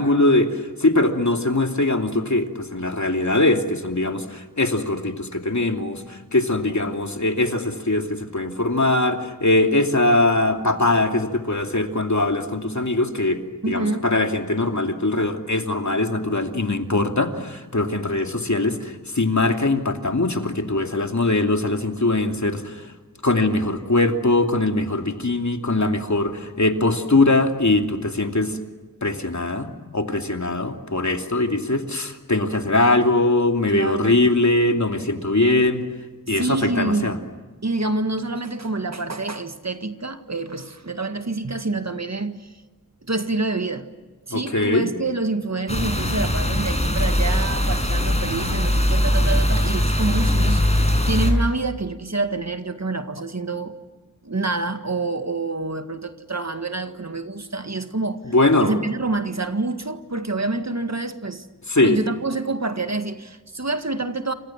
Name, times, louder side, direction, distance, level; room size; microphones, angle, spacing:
voice 1, 0.0-13.4 13.7-22.8 23.2-28.6 29.0-29.7 29.9-35.8 36.3-37.2 44.3-44.9 58.2-58.8 61.7-62.0, left 2 dB, 55° left, 2.8 m, -21 dB
voice 2, 13.6-14.1 33.7-34.3 36.3-37.2 37.6-42.5 43.0-43.9 44.3-53.8 54.2-58.3 58.6-61.5 61.8-64.3, right 3 dB, 50° right, 1.9 m, -27 dB
sound 1, 45.7-51.3, left 1 dB, 20° left, 5.8 m, -20 dB
29.0 x 27.0 x 7.5 m
wide cardioid pair, 50°, 34 cm